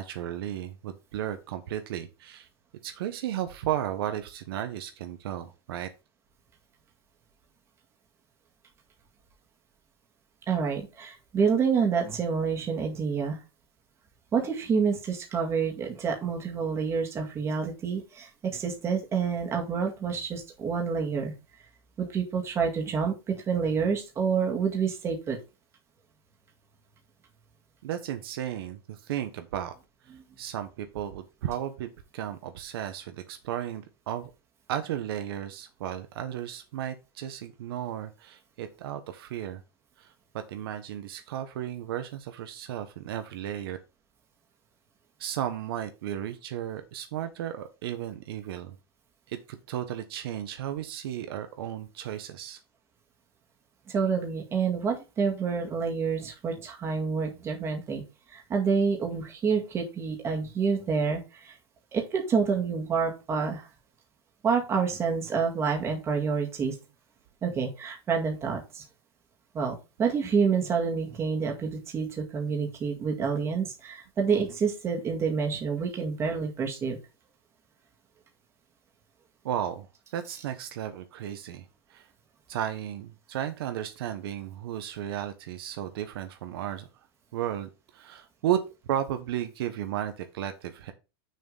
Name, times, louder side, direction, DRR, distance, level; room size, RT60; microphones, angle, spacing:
voice 1, 0.0-2.5 2.8-5.9 27.8-29.7 30.4-34.3 34.7-39.6 40.0-43.8 45.2-48.8 49.3-52.6 79.4-79.9 80.1-82.1 82.5-86.9 87.3-88.6 88.9-90.9, right 11 dB, 70° right, 8 dB, 1.1 m, -34 dB
voice 2, 10.5-13.4 14.3-21.3 22.0-25.4 53.9-58.0 58.3-61.5 61.9-63.7 64.4-66.8 67.4-68.8 69.5-77.0, right 5 dB, 20° right, 1 dB, 1.9 m, -28 dB
6.5 x 4.3 x 5.4 m, 0.29 s
supercardioid pair, 155°, 13 cm